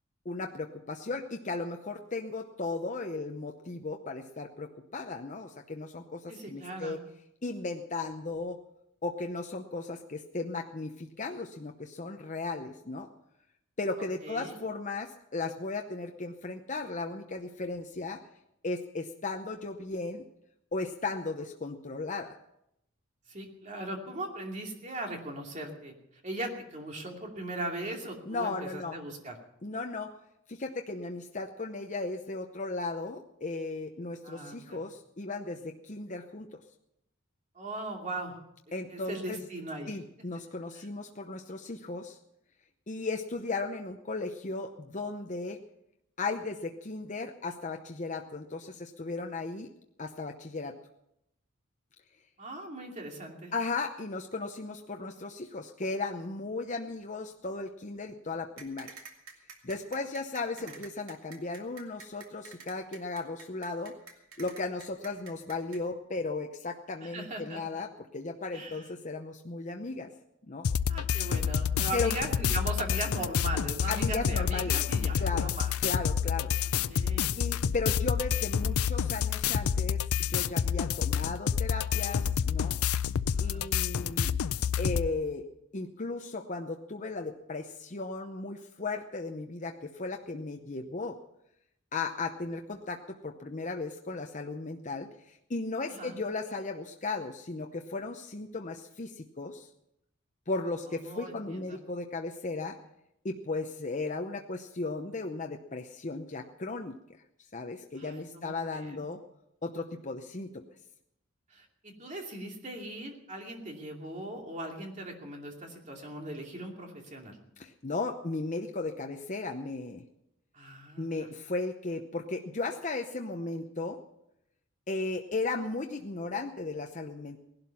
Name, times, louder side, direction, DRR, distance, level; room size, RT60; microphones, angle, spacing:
voice 1, 0.2-7.0 7.4-8.6 9.0-13.1 13.8-18.2 18.6-20.2 20.7-22.4 28.3-29.0 29.6-30.2 30.5-36.6 38.7-39.4 39.9-42.2 42.9-45.6 46.2-49.7 50.0-50.8 53.5-58.9 59.6-64.0 64.4-70.1 70.4-70.7 71.9-72.2 73.9-74.8 75.2-75.5 75.8-76.5 77.4-82.8 83.4-84.3 84.8-85.5 85.7-91.2 91.9-99.7 100.5-102.8 103.2-107.0 107.5-109.2 109.6-110.6 117.6-120.0 121.0-124.0 124.9-127.4, left 3 dB, 35° left, 4 dB, 0.8 m, -36 dB
voice 2, 6.3-7.0 14.0-14.5 23.3-25.9 26.2-29.3 34.2-34.8 37.5-38.4 38.7-40.0 40.7-40.9 52.4-53.5 60.6-60.8 67.0-67.8 68.5-68.9 70.9-75.7 76.9-77.5 83.3-83.7 95.9-96.2 100.9-101.8 107.9-109.0 111.5-117.4 120.5-121.3, right 1 dB, 35° right, 1 dB, 2.6 m, -39 dB
sound 1, 58.6-65.8, right 5 dB, 75° right, 2.5 m, -48 dB
sound 2, 70.6-85.1, left 7 dB, 85° left, 0.5 m, -29 dB
18.0 x 12.0 x 5.7 m, 0.80 s
head